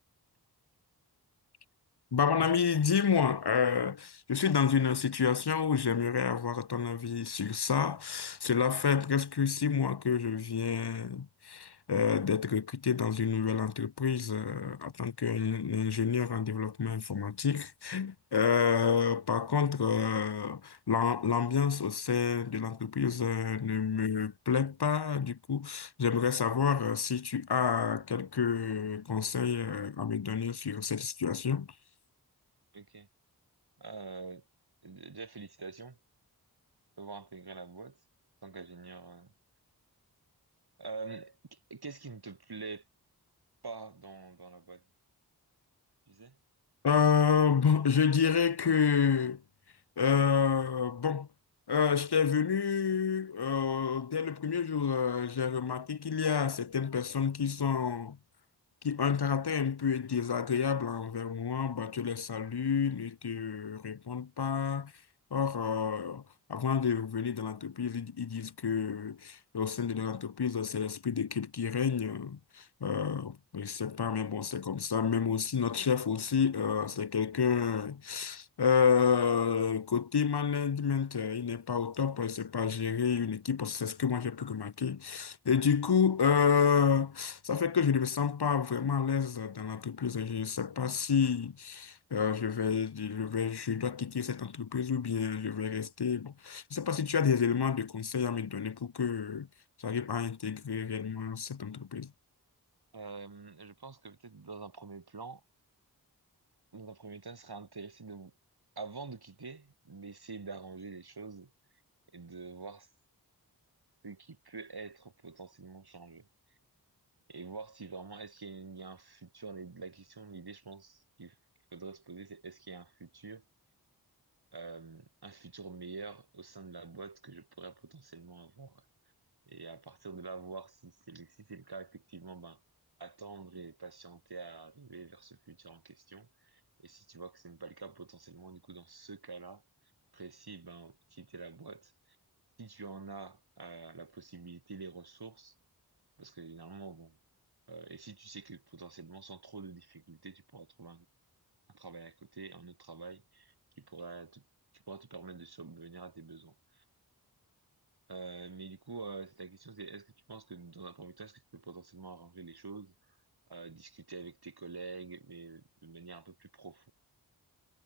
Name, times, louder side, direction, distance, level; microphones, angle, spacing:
voice 1, 2.1-31.7 46.8-49.4 50.0-51.3 51.7-58.2 58.8-64.9 65.3-66.2 66.5-99.5 99.8-102.1, left 6 dB, 75° left, 1.4 m, -29 dB
voice 2, 32.7-33.1 33.8-34.4 34.8-36.0 37.0-38.0 38.4-39.3 40.8-42.8 43.6-44.9 46.1-46.4 102.9-105.4 106.7-108.3 108.8-111.5 112.1-112.9 114.0-116.3 117.3-121.4 121.7-123.4 124.5-128.8 129.5-132.6 133.0-139.6 140.1-141.9 142.6-145.5 146.2-147.2 147.7-151.1 151.7-154.4 154.7-156.8 158.1-162.9 163.5-166.9, right 4 dB, 70° right, 7.6 m, -46 dB
wide cardioid pair, 50°, 40 cm